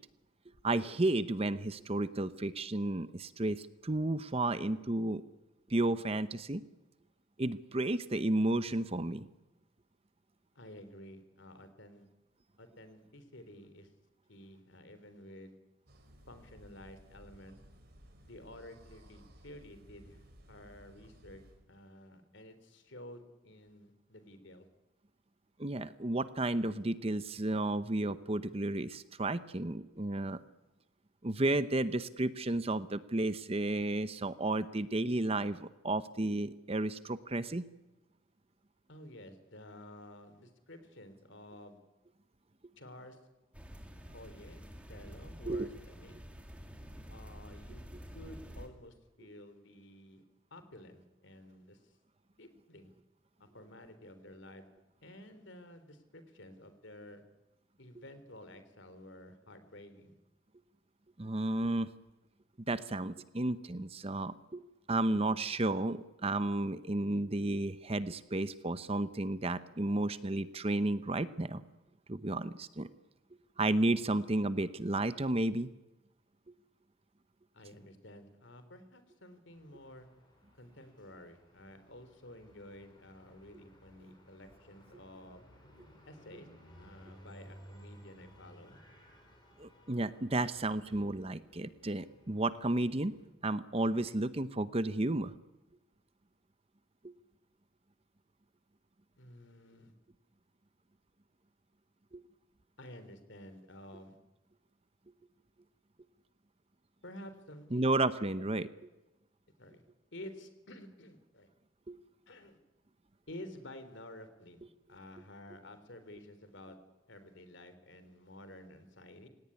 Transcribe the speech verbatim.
I hate when historical fiction strays too far into pure fantasy. It breaks the emotion for me. I agree. Uh, authen- authenticity is key, uh, even with functionalized elements. The author clearly clearly did her research, uh, and it showed in the details. Yeah, what kind of details uh, were particularly striking? Uh, were there descriptions of the places or the daily life of the aristocracy? Oh yes, the descriptions of Charles Collier's Cello were stunning. Uh, you could almost feel the opulence and the stifling uh, formality of their lives, and the descriptions of their eventual exile were heartbreaking. Mm, that sounds intense. Uh, I'm not sure I'm in the headspace for something that emotionally draining right now, to be honest. I need something a bit lighter, maybe. I understand. Uh, perhaps something more contemporary. I also enjoyed uh, reading funny collections of essays uh, by a comedian I follow. Yeah, that sounds more like it. Uh, what comedian? I'm always looking for good humor. Mm, I understand. Um, perhaps something Nora Flynn, more. right? Sorry, it's sorry. Is by Nora Flynn. Uh, her observations about everyday life and modern anxiety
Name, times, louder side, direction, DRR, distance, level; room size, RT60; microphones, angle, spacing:
voice 1, 0.6-5.2 5.7-6.6 7.4-9.3 25.6-30.4 31.2-37.6 45.5-45.7 61.2-61.9 62.7-64.6 64.9-71.6 72.1-72.9 73.6-75.7 89.6-93.1 93.4-95.3 97.0-97.1 102.1-102.2 107.7-108.7 111.9-112.0, right 2 dB, 30° right, 13 dB, 0.8 m, -32 dB
voice 2, 10.6-12.1 12.6-13.9 14.3-15.6 16.3-17.6 18.2-21.4 21.7-24.7 38.9-41.8 42.8-43.2 44.1-46.2 47.1-47.8 48.1-50.2 50.5-52.0 52.4-52.9 53.4-54.7 55.0-57.2 57.8-60.2 77.5-80.1 80.5-85.4 86.1-86.5 86.8-88.8 99.1-99.9 102.8-104.2 107.0-108.0 108.3-108.5 109.6-109.8 110.1-111.5 112.3-112.6 113.3-116.8 117.1-119.3, left 1 dB, 60° left, 11 dB, 3.4 m, -52 dB
sound 1, 15.9-21.7, equal, 50° right, 3.9 m, -58 dB
sound 2, 43.5-48.7, equal, 5° right, 2.5 m, -49 dB
Calle trafico, 79.5-93.3, equal, 20° left, 7.1 m, -59 dB
29.0 x 17.5 x 9.8 m, 1.0 s
head